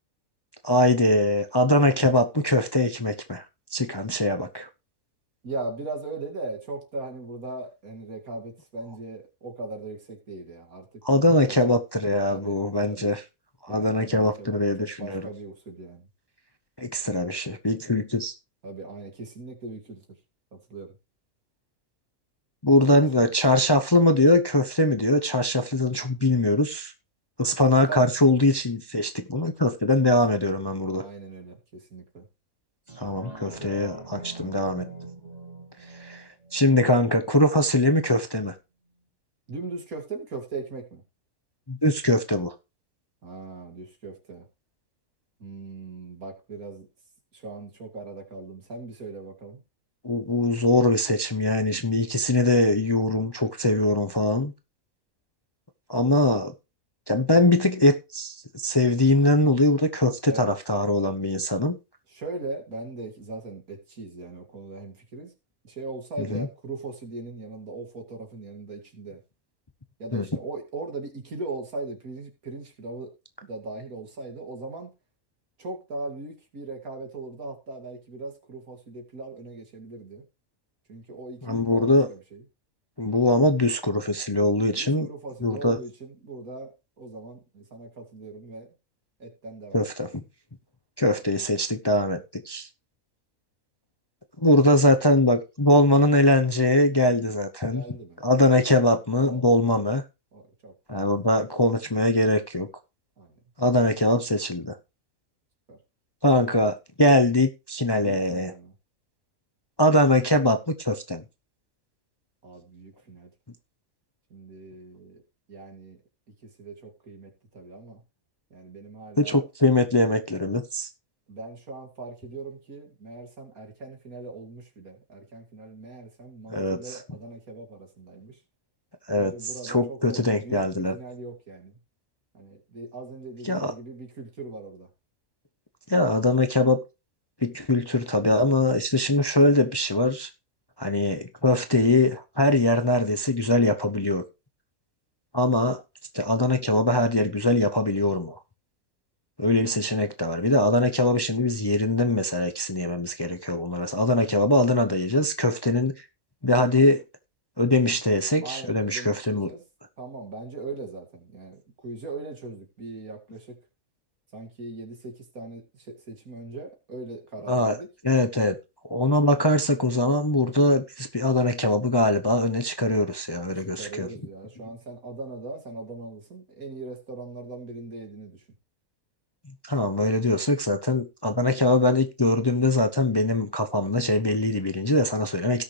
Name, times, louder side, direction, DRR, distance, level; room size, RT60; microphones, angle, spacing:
voice 1, 0.6-3.4 3.7-4.7 11.0-13.2 13.6-15.3 16.8-18.3 22.6-26.9 27.4-31.0 33.0-34.9 36.0-36.2 36.5-38.5 41.7-42.5 50.0-54.5 55.9-56.5 57.1-61.8 66.2-66.5 70.1-70.2 81.4-82.1 83.0-85.1 85.4-85.8 89.7-90.1 91.0-92.7 94.4-97.8 98.2-100.0 100.9-102.7 103.6-104.8 106.2-108.5 109.8-111.2 119.2-120.9 126.5-127.0 129.1-131.0 133.4-133.7 135.9-136.8 137.4-140.3 140.8-144.2 145.3-145.8 146.1-148.3 149.4-156.0 156.4-157.0 157.6-159.5 167.5-167.8 168.0-168.5 168.9-174.1 179.6-185.6, left 1 dB, 25° left, 7 dB, 0.6 m, -22 dB
voice 2, 5.4-10.9 11.1-11.8 12.3-12.6 12.8-13.1 13.7-16.0 18.6-20.0 20.5-20.9 22.6-23.3 27.9-28.1 31.0-32.2 39.5-41.0 43.2-44.4 45.4-46.9 47.3-49.6 60.2-60.5 62.1-65.3 65.6-69.2 70.0-73.1 73.4-74.9 75.6-80.2 80.9-82.4 84.7-88.7 89.2-89.8 97.7-98.2 99.1-99.8 100.3-101.1 103.2-103.3 105.7-105.8 107.9-108.7 112.4-113.3 114.3-115.2 115.5-116.0 116.6-118.0 118.5-119.4 121.3-128.4 129.1-131.7 132.3-134.9 158.4-159.6 160.0-163.6 164.3-167.9 173.5-178.4, right 3 dB, 80° right, 3 dB, 3.0 m, -39 dB
sound 1, 32.9-37.9 38.3-38.4, right 2 dB, 30° right, 2.9 m, -43 dB
17.5 x 6.5 x 3.3 m, 0.27 s
omnidirectional pair, 1.5 m